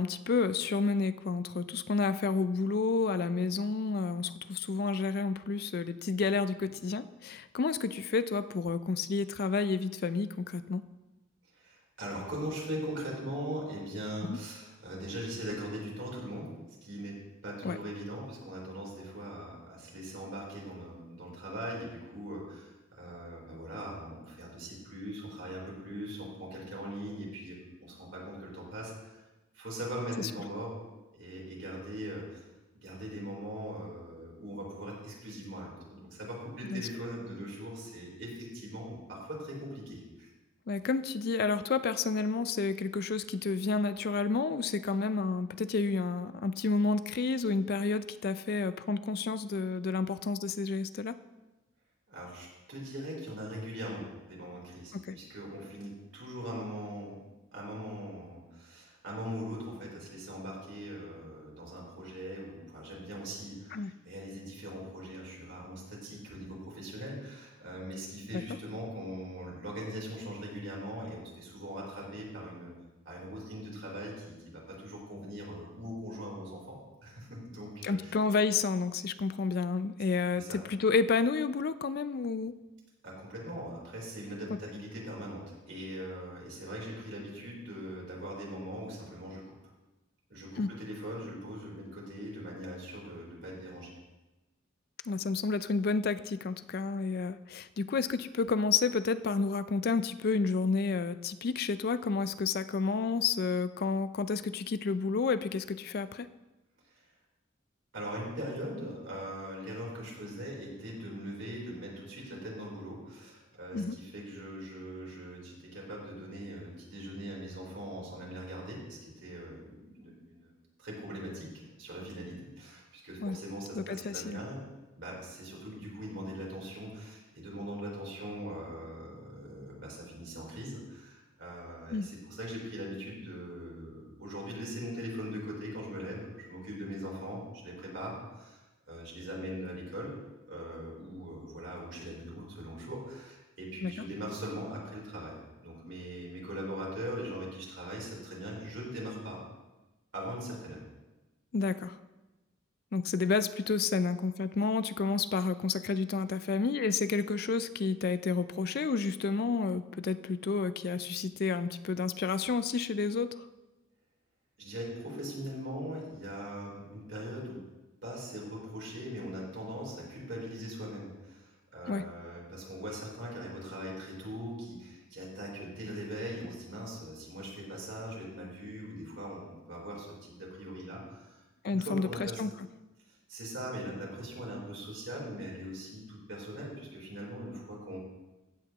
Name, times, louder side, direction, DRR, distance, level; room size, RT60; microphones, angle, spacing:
voice 1, 0.0-10.8 14.3-14.4 17.6-17.8 30.2-30.3 36.7-36.8 40.7-51.1 54.9-55.2 63.7-63.9 68.3-68.4 77.8-82.6 90.6-90.7 95.1-106.3 113.7-114.0 123.2-123.4 123.7-124.4 131.9-132.1 143.8-143.9 151.5-152.0 152.9-163.5 171.9-172.0 181.6-182.5, left 4 dB, 55° left, 14 dB, 0.4 m, -30 dB
voice 2, 11.5-16.5 16.8-17.2 17.4-29.2 29.5-30.8 31.2-32.5 32.8-40.3 52.1-57.2 57.5-72.7 73.1-78.1 80.3-80.6 83.0-89.5 90.3-93.9 107.9-120.5 120.8-124.6 125.0-138.6 138.9-140.1 140.5-149.4 150.1-150.8 164.6-167.6 168.0-181.4 181.7-182.4 183.3-188.0, equal, 80° right, -3 dB, 3.8 m, -41 dB
15.5 x 8.2 x 3.0 m, 1.1 s
head